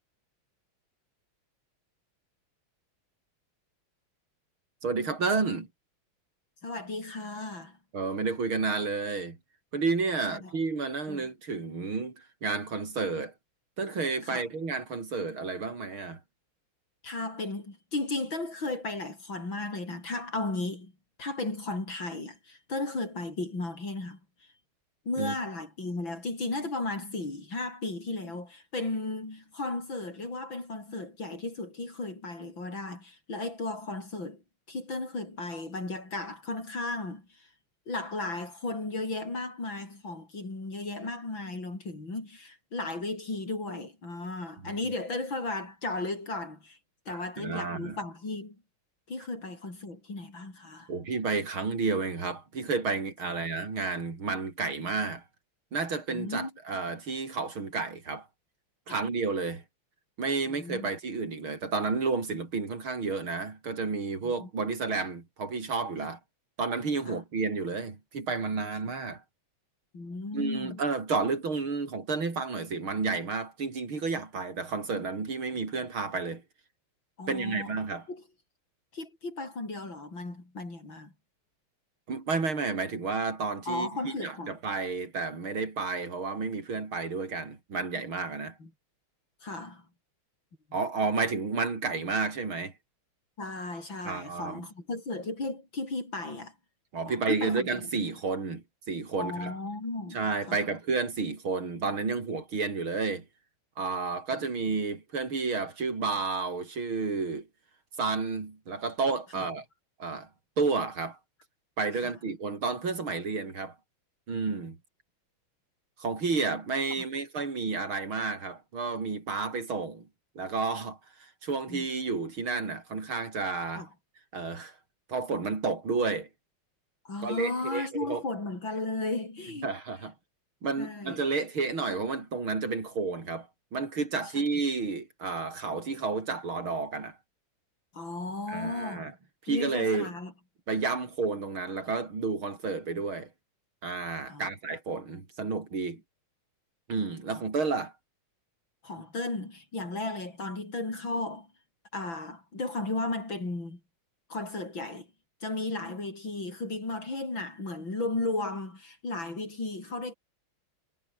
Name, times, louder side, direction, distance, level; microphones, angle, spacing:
voice 1, 4.8-5.7 7.9-9.4 9.7-13.3 13.8-16.2 25.2-25.3 47.1-48.0 50.9-55.2 55.7-58.3 58.9-59.6 60.2-66.2 66.6-69.2 70.3-76.4 77.3-78.1 82.1-88.6 90.7-92.7 94.0-94.7 96.9-99.5 100.1-103.2 103.8-107.5 108.0-109.6 110.0-110.3 110.6-111.2 111.8-113.7 114.3-114.8 116.0-120.1 120.3-123.9 124.3-124.7 125.1-126.3 127.2-128.2 129.6-130.1 130.6-137.2 138.5-139.1 139.4-140.1 140.7-143.3 143.8-146.0 146.9-147.9, right 4 dB, 80° right, 4.9 m, -31 dB
voice 2, 6.6-7.8 10.4-10.5 11.1-11.3 14.2-14.4 17.0-20.9 21.2-24.2 25.1-34.4 34.7-37.5 37.9-46.8 47.1-48.6 49.1-50.9 56.1-56.5 58.9-59.0 60.5-60.9 64.2-64.5 67.0-67.2 69.9-70.8 77.2-77.8 78.1-78.2 78.9-81.1 83.7-84.5 88.6-88.7 89.4-89.8 93.4-96.5 97.0-97.8 99.2-100.6 104.3-104.4 109.3-109.5 111.9-112.1 117.0-117.1 121.7-121.9 123.8-123.9 127.0-129.7 130.8-131.2 137.9-139.1 139.5-140.3 144.3-144.5 148.8-151.5 151.9-153.8 154.3-155.1 155.4-160.1, left 2 dB, 65° left, 7.8 m, -35 dB
omnidirectional pair, 2.2 m